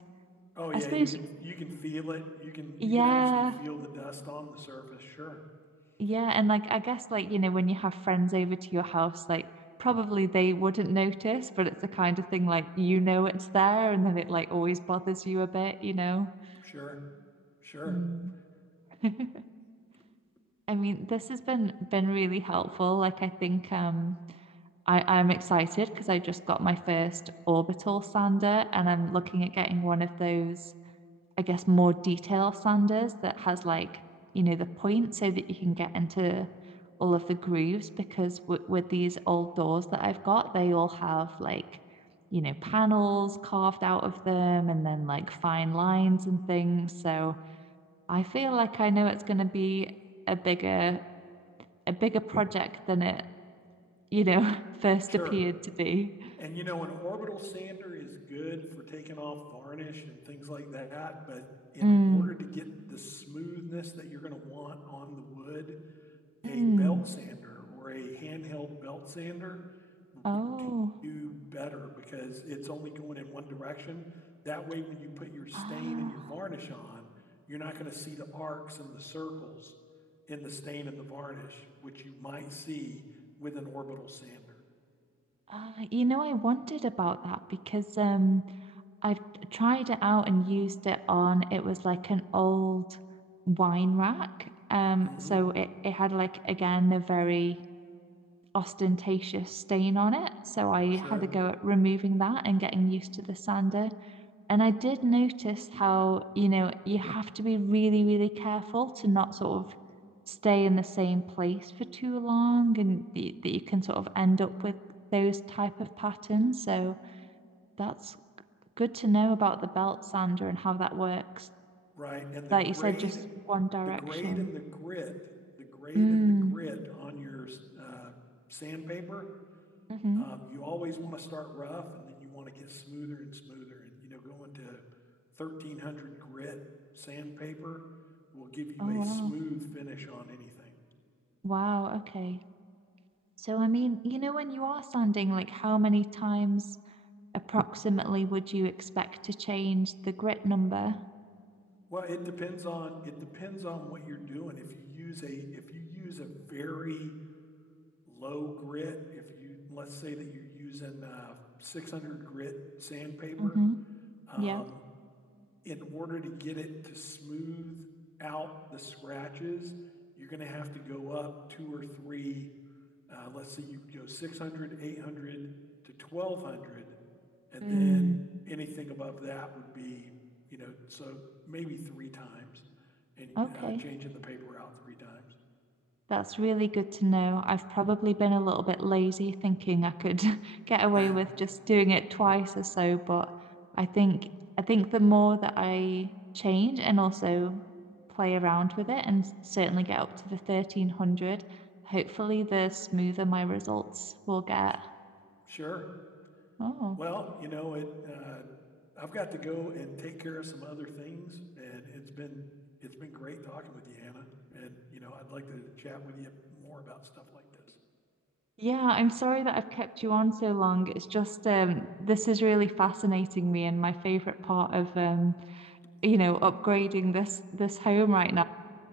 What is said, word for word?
Oh, I yeah, you suppose can you can feel it. You can you can actually yeah. feel the dust on the surface, sure. Yeah, and, like, I guess, like, you know, when you have friends over to your house, like, probably they wouldn't notice, but it's the kind of thing, like, you know it's there, and then it, like, always bothers you a bit, you know? Sure. Sure. Mm. I mean, this has been been really helpful. Like, I think, um, I I'm excited because I just got my first orbital sander, and I'm looking at getting one of those, I guess, more detail sanders that has, like, you know, the point so that you can get into all of the grooves because w- with these old doors that I've got, they all have, like, you know, panels carved out of them and then, like, fine lines and things. So I feel like I know it's going to be a bigger a bigger project than it, you know, first Sure. appeared to be. And you know, an orbital sander is good for taking off varnish and things like that, but in order to get Mm. the smoothness that you're going to want on the wood, a belt Mm. sander or a handheld belt sander would Oh. do better because it's only going in one direction. That way, when you put your stain and your Ah. varnish on, you're not going to see the arcs and the circles in the stain and the varnish, which you might see with an orbital sander. Uh, you know, I wondered about that because um, I've tried it out and used it on, it was like an old wine rack. Um, so Hmm. it, it had like, again, a very ostentatious stain on it. So I had to Sure. go at removing that and getting used to the sander. And I did notice how, you know, you have to be really, really careful to not sort of stay in the same place for too long and the, that you can sort of end up with those type of patterns. So that's good to know about the belt sander and how that works. Right, and the Like you said, grade just one the grade and the direction. grit the grade and the grit Mm. on your s uh, sandpaper, um, you Mm-hmm. always wanna start rough, and then you wanna get smoother and smoother, and, you know, going to thirteen hundred grit sandpaper will give you Oh a wow. smooth finish on anything. Wow, okay. So I mean, you know, when you are sanding, like how many times approximately would you expect to change the grit number? Well, it depends on it depends on what you're doing. If you use a if you use a very low grit, if you let's say that you're using uh, six hundred grit sandpaper, Mm-hmm. Yeah. um, in order to get it to smooth out the scratches, you're going to have to go up two or three. Uh, let's say you go six hundred, eight hundred to twelve hundred, and then Mm. anything above that would be, you know, so maybe three times, and uh, Okay. changing the paper out three times. That's really good to know. I've probably been a little bit lazy thinking I could get away with just doing it twice or so, but I think I think the more that I change and also play around with it and s- certainly get up to the thirteen hundred, hopefully the smoother my results will get. Sure. Well, Oh. you know, it. Uh, I've got to go and take care of some other things, and it's been it's been great talking with you, Anna. And you know, I'd like to chat with you more about stuff like this. Yeah, I'm sorry that I've kept you on so long. It's just um this is really fascinating me and my favorite part of um you know upgrading this this home right now.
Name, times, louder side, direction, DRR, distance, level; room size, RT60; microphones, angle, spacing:
voice 1, 0.6-5.4 16.6-17.0 17.6-18.0 55.1-55.4 56.4-61.5 61.7-65.7 66.4-69.6 70.1-70.7 71.0-77.1 77.5-79.7 80.3-84.6 95.0-95.4 100.9-101.3 122.0-123.2 123.8-125.1 125.5-128.2 128.5-129.3 130.2-134.8 135.4-136.6 136.9-137.8 138.3-140.7 151.9-157.1 158.1-163.6 164.3-164.8 165.6-167.8 168.2-169.7 170.2-172.5 173.1-175.5 175.8-176.9 177.5-178.1 178.5-180.1 180.5-182.6 183.2-185.3 190.9-191.2 204.7-204.8 205.5-205.9 207.0-208.5 209.0-212.5 212.8-217.8, equal, 10° left, 4 dB, 1.9 m, -42 dB
voice 2, 2.8-3.6 6.0-9.4 9.8-16.3 17.9-18.3 19.0-19.4 20.7-24.2 24.9-27.2 27.5-30.6 31.4-33.9 34.3-36.5 37.0-41.6 42.3-47.4 48.1-49.9 50.3-51.0 51.9-53.2 54.1-55.1 55.3-56.3 61.8-62.3 66.4-67.0 70.2-71.0 75.5-76.1 85.5-88.4 89.0-89.2 89.5-92.9 93.5-97.6 98.5-100.3 100.6-103.9 104.5-109.6 110.3-114.8 115.1-117.0 117.8-118.2 118.8-121.5 122.5-122.9 123.5-124.5 125.9-126.6 129.9-130.3 138.8-139.3 141.4-142.4 143.4-146.7 147.3-151.0 163.4-163.8 164.4-164.6 177.6-178.2 183.4-183.8 186.1-193.3 193.7-194.2 194.6-197.6 198.1-201.4 201.9-204.9 206.6-207.0 218.6-225.7 226.0-228.4, right 3 dB, 25° right, 15 dB, 0.5 m, -28 dB
24.0 x 17.5 x 9.0 m, 2.4 s
head